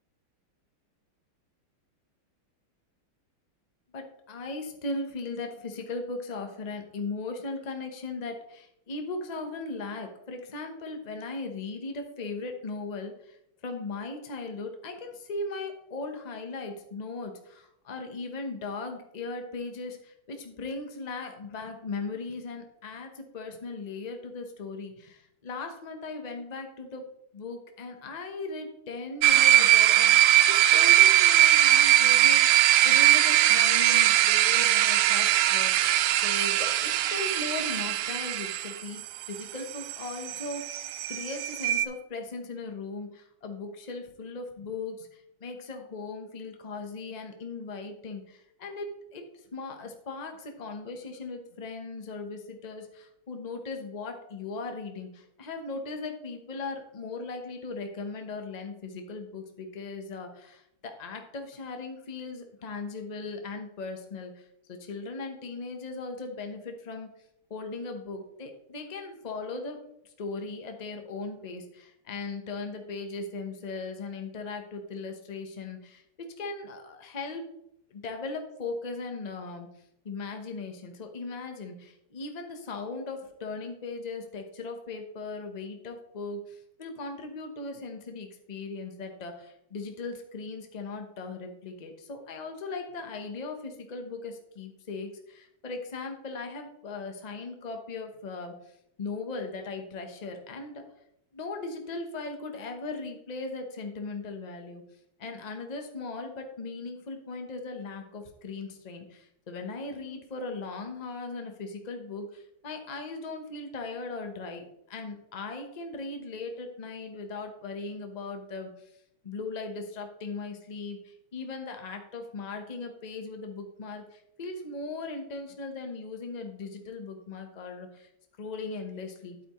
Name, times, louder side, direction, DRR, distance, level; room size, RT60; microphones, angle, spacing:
voice 1, 3.9-27.0 27.3-67.1 67.5-69.8 70.2-76.0 76.4-77.4 77.9-79.7 80.0-98.5 99.0-100.8 101.3-104.8 105.2-118.9 119.2-128.1 128.4-129.4, left 3 dB, 35° left, 4 dB, 0.6 m, -38 dB
sound 1, 29.2-41.9, right 13 dB, 90° right, 1.5 m, -21 dB
8.9 x 8.4 x 3.1 m, 0.78 s
omnidirectional pair, 2.4 m